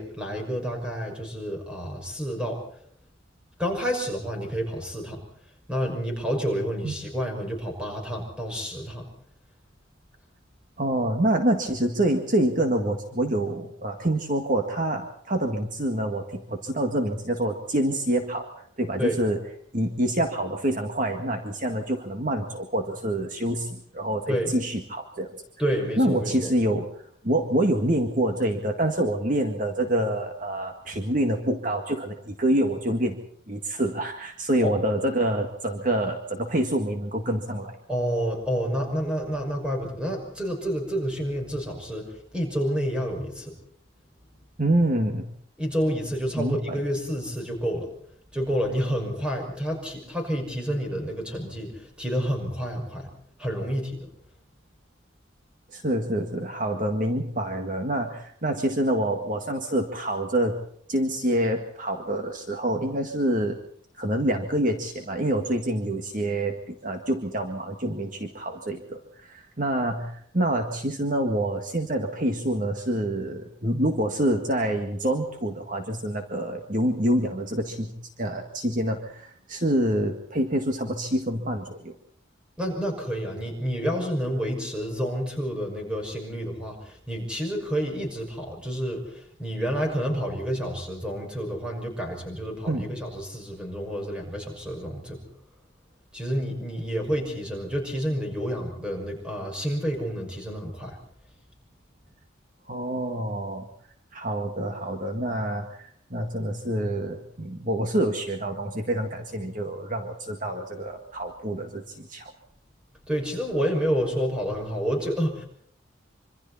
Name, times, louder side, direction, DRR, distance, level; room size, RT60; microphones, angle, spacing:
voice 1, 0.0-2.8 3.6-5.2 5.7-9.1 19.0-19.2 24.3-24.5 25.6-26.6 34.6-34.8 37.9-43.6 45.6-47.9 48.3-53.1 53.4-54.1 82.6-95.2 96.1-101.0 113.1-115.5, equal, 5° right, 2 dB, 6.0 m, -29 dB
voice 2, 10.8-19.4 19.7-25.3 26.0-26.9 27.2-33.2 33.5-37.8 44.6-45.3 46.4-46.8 55.7-60.6 60.9-63.6 64.0-81.9 92.7-92.9 102.7-103.7 104.1-112.3, right 1 dB, 40° right, 4 dB, 1.8 m, -26 dB
26.5 x 25.5 x 4.3 m, 0.62 s
head